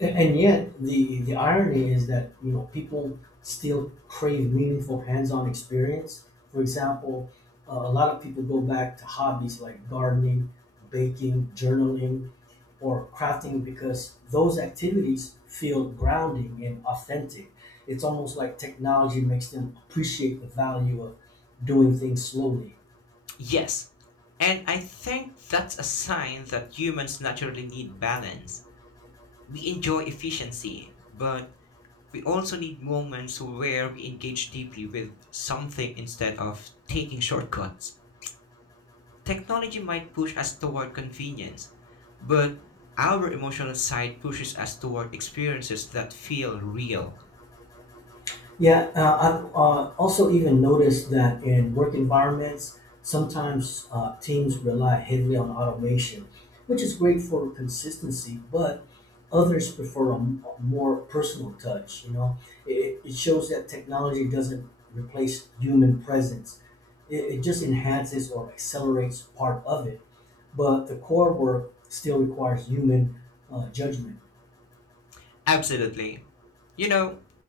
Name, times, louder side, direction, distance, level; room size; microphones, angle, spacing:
voice 1, 0.0-3.1 3.5-6.1 6.5-7.2 7.7-10.4 10.9-12.3 12.8-15.3 15.6-17.4 17.9-21.1 21.6-22.7 48.3-52.7 53.1-56.2 56.7-58.8 59.3-62.3 62.7-64.6 64.9-66.4 67.1-69.1 69.4-69.9 70.5-71.7 72.0-73.1 73.5-74.2, left 2 dB, 15° left, 0.4 m, -25 dB
voice 2, 23.4-23.8 24.4-28.5 29.5-30.8 31.1-31.4 32.1-37.9 39.3-41.7 42.2-42.5 43.0-47.2 75.5-76.2 76.8-77.1, left 5 dB, 75° left, 0.6 m, -29 dB
2.5 x 2.3 x 2.8 m
head